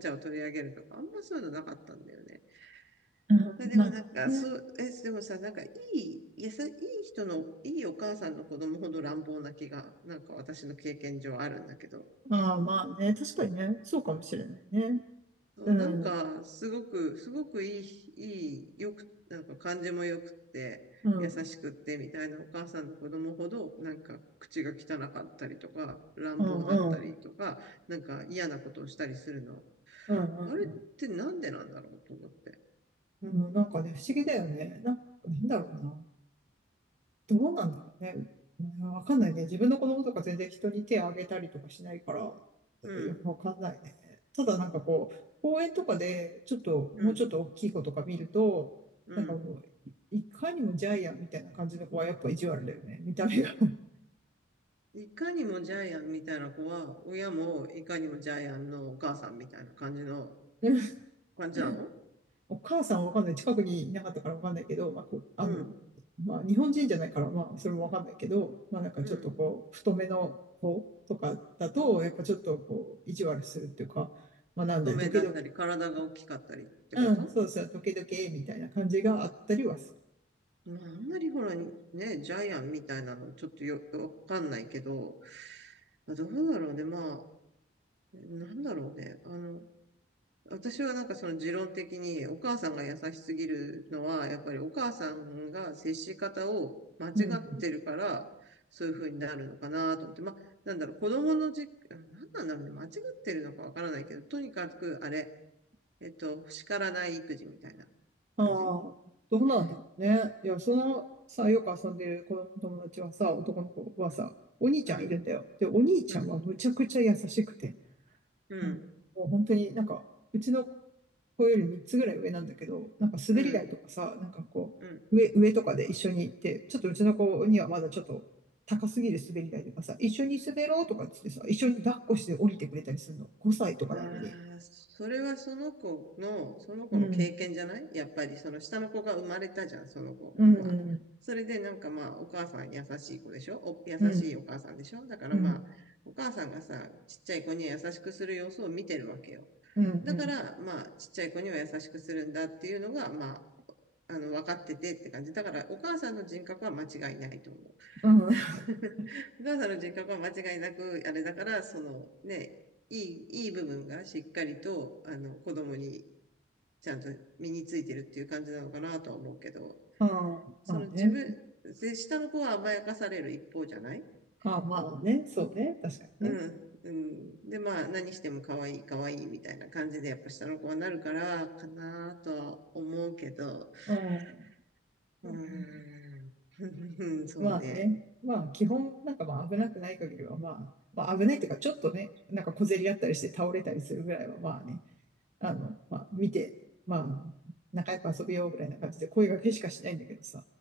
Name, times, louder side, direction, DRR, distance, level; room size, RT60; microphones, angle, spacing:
voice 1, 0.0-2.8 3.6-12.1 15.6-19.0 19.3-20.2 20.5-20.8 21.2-24.2 24.5-29.6 29.9-30.7 31.0-32.3 42.8-43.2 46.9-47.2 49.1-49.4 54.9-60.3 61.4-61.9 65.4-65.7 69.0-69.3 71.8-72.1 74.8-77.3 80.7-85.8 86.1-87.2 88.1-89.7 90.5-96.7 97.0-98.3 98.7-100.4 100.7-105.3 106.0-107.9 108.4-108.7 114.9-115.1 116.1-116.3 118.5-118.9 123.3-123.7 124.8-125.0 133.9-140.7 141.3-145.6 146.1-147.0 147.3-149.4 150.0-153.4 154.1-162.5 162.9-166.0 166.8-169.7 170.7-171.3 171.6-174.0 176.2-176.6 176.8-184.2 185.2-186.3 186.6-187.8, right 2 dB, 65° right, 6 dB, 2.2 m, -37 dB
voice 2, 3.3-4.0 4.3-4.5 12.2-15.0 15.7-16.1 21.0-21.4 26.4-27.0 30.1-30.5 33.2-35.0 35.2-36.0 37.3-38.3 38.6-42.4 42.9-43.8 44.0-48.7 49.2-49.6 50.1-53.8 60.6-60.9 61.6-61.8 62.5-65.6 66.2-70.3 70.6-70.8 71.1-74.1 74.6-75.3 76.9-79.9 97.1-97.6 108.4-108.9 109.3-114.3 114.6-117.8 118.6-118.8 119.2-120.0 120.3-120.7 121.4-123.7 124.0-124.7 125.1-128.2 128.7-134.3 136.9-137.3 140.3-141.0 144.0-144.3 145.3-145.6 149.8-150.3 158.0-158.6 159.0-159.1 170.0-171.2 174.4-176.4 183.9-184.4 185.2-185.7 187.4-188.0 188.2-194.8 195.4-196.5 196.9-197.3 197.7-200.4, right 1 dB, 40° right, 5 dB, 0.9 m, -30 dB
28.5 x 21.0 x 6.5 m, 0.79 s
head